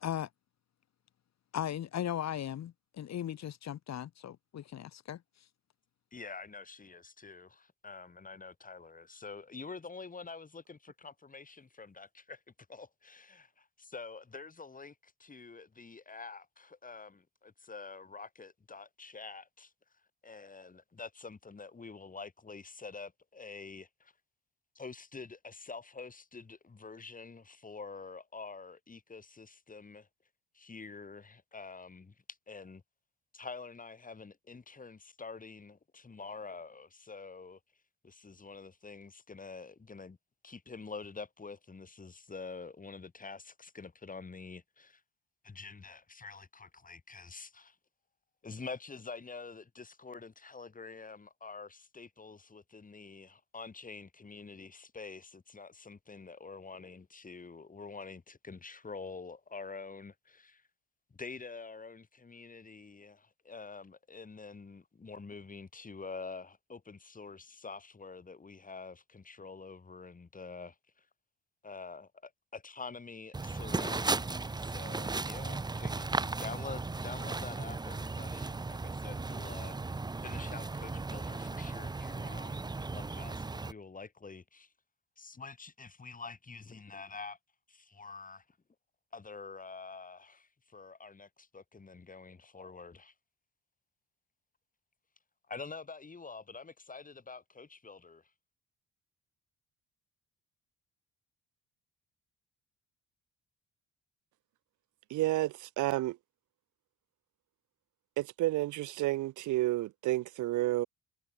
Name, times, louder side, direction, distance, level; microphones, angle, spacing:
voice 1, 1.5-5.2, left 10 dB, 60° left, 1.9 m, -37 dB
voice 2, 6.1-12.4 12.7-19.7 20.2-24.1 24.7-30.1 30.5-32.1 32.5-32.8 33.3-37.6 38.0-40.2 40.4-45.0 45.4-47.7 48.4-60.6 61.1-70.7 71.6-84.7 85.2-87.4 87.7-88.4 89.1-93.1 95.5-98.2, left 4 dB, 25° left, 3.3 m, -47 dB
sound 1, 73.3-83.7, right 3 dB, 15° right, 0.7 m, -36 dB
voice 3, 105.1-106.2 108.2-110.9, right 17 dB, 80° right, 0.6 m, -30 dB
cardioid pair, 90°, 30 cm